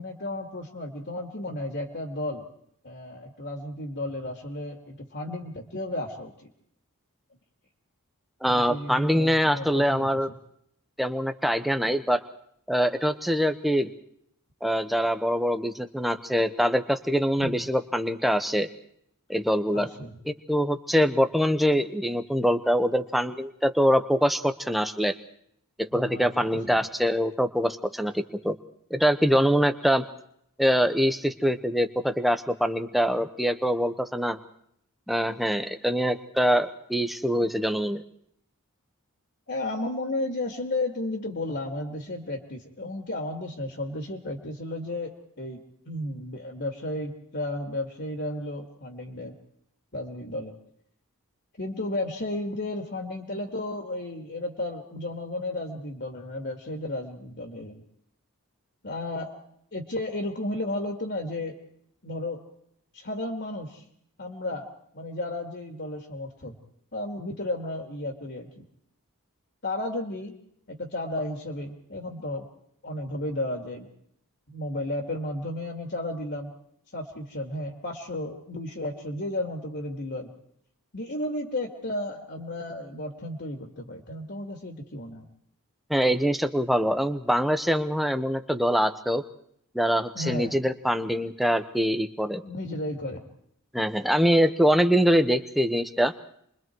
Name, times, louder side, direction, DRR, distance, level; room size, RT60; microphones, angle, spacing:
voice 1, 0.0-2.4 2.8-6.5 8.5-10.4 17.4-17.6 19.7-20.2 25.9-26.3 26.7-26.8 39.5-49.4 49.9-50.5 51.6-57.8 58.8-59.4 59.7-61.6 62.0-62.4 62.9-63.8 64.2-64.7 64.9-66.5 66.9-68.6 69.6-70.3 70.7-72.5 72.8-73.9 74.5-76.5 76.9-80.3 80.9-85.3 90.1-90.6 92.4-93.3, left 1 dB, 50° left, 4 dB, 2.6 m, -33 dB
voice 2, 8.4-10.3 11.0-12.2 12.7-13.9 14.6-18.7 19.3-19.9 20.2-25.1 25.9-28.6 28.9-30.0 30.6-34.4 35.1-38.0 85.9-89.2 89.7-92.4 93.7-96.1, equal, ahead, 8 dB, 1.1 m, -24 dB
29.0 x 22.5 x 4.7 m, 0.71 s
head